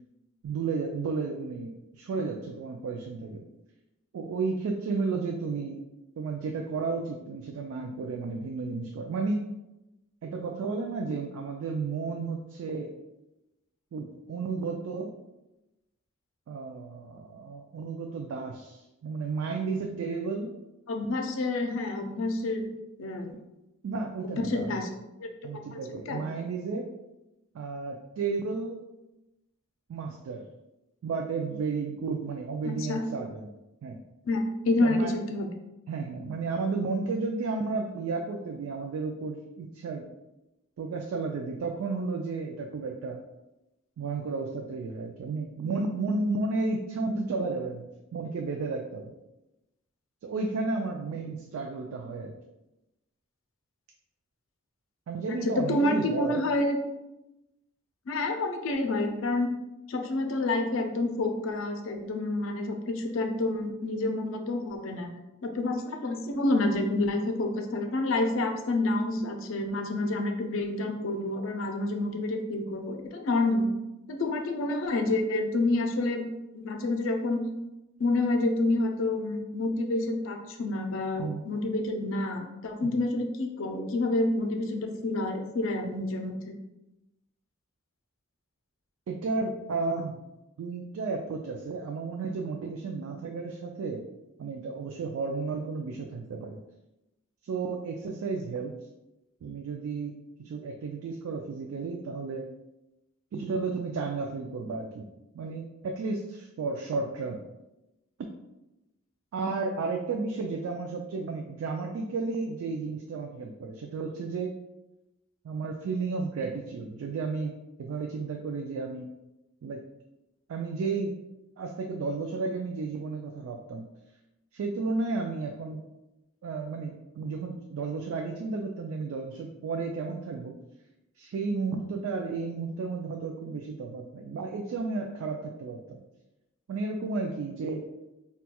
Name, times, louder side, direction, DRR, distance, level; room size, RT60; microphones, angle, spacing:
voice 1, 0.4-3.4 4.1-5.8 6.2-9.5 10.2-12.9 13.9-15.2 16.5-20.5 23.8-24.8 25.4-26.9 27.5-28.8 29.9-30.5 31.0-33.5 33.8-34.0 34.8-35.1 35.9-40.0 40.8-43.2 44.0-47.9 48.1-49.1 50.2-52.3 55.1-56.4 81.2-81.4 82.8-83.0 89.1-90.2 90.6-94.0 94.4-96.6 97.4-98.7 99.4-100.1 100.4-102.5 103.3-105.1 105.3-107.4 109.3-114.5 115.4-119.1 119.6-119.8 120.5-121.1 121.6-123.9 124.5-125.8 126.4-130.5 131.2-136.0 136.7-137.8, right 4 dB, 90° right, 2 dB, 0.3 m, -33 dB
voice 2, 20.9-22.7 23.0-23.3 24.2-24.9 25.2-25.8 26.1-26.2 32.6-33.0 34.3-35.5 55.3-56.8 58.1-59.5 59.9-65.1 65.4-73.6 74.1-76.3 76.5-77.4 78.0-86.5, left 2 dB, 70° left, 4 dB, 0.5 m, -28 dB
4.2 x 2.3 x 2.2 m, 0.96 s
head